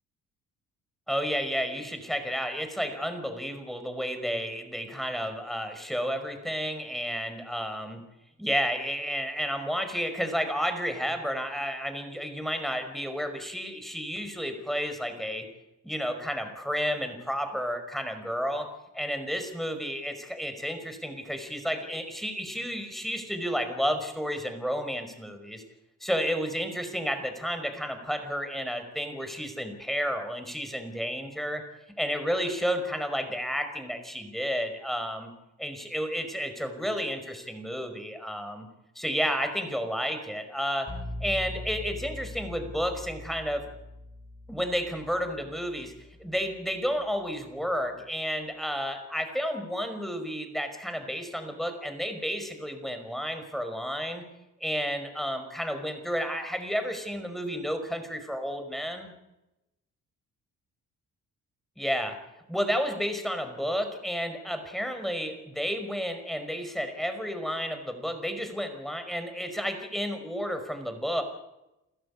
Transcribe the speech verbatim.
Oh yeah, yeah, you should check it out. It's like unbelievable the way they they kind of uh, show everything, and um, yeah, a- and, and I'm watching it because like Audrey Hepburn, I, I I mean, y- you might not be aware, but she she usually plays like a you know kind of prim and proper kind of girl, and in this movie, it's it's interesting because she's like eh, she she she used to do like love stories and romance movies, so it was interesting at the time to kind of put her in a thing where she's in peril and she's in danger, and it really showed kind of like the acting that she did. Um, and she, it, it's it's a really interesting movie. Um, so yeah, I think you'll like it. Uh, and it, it's interesting with books and kind of when they convert them to movies, they they don't always work. And uh, I found one movie that's kind of based on the book, and they basically went line for line and um, kind of went through it. I, have you ever seen the movie No Country for Old Men? Yeah. Well, that was based on a book, and apparently they went and they said every line of the book. They just went line, and it's like in order from the book.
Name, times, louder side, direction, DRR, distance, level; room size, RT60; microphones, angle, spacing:
voice 1, 1.1-8.0 8.4-15.5 15.8-18.7 18.9-25.6 26.0-31.6 32.0-35.3 35.6-38.7 39.0-40.9 41.2-43.6 44.5-45.9 46.2-54.2 54.6-59.1 61.8-62.2 62.5-71.2, equal, ahead, 7 dB, 5.4 m, -31 dB
sound 1, 40.9-46.6, left 1 dB, 20° left, 7.9 m, -42 dB
29.0 x 15.5 x 8.5 m, 0.95 s
cardioid pair, 90°, 30 cm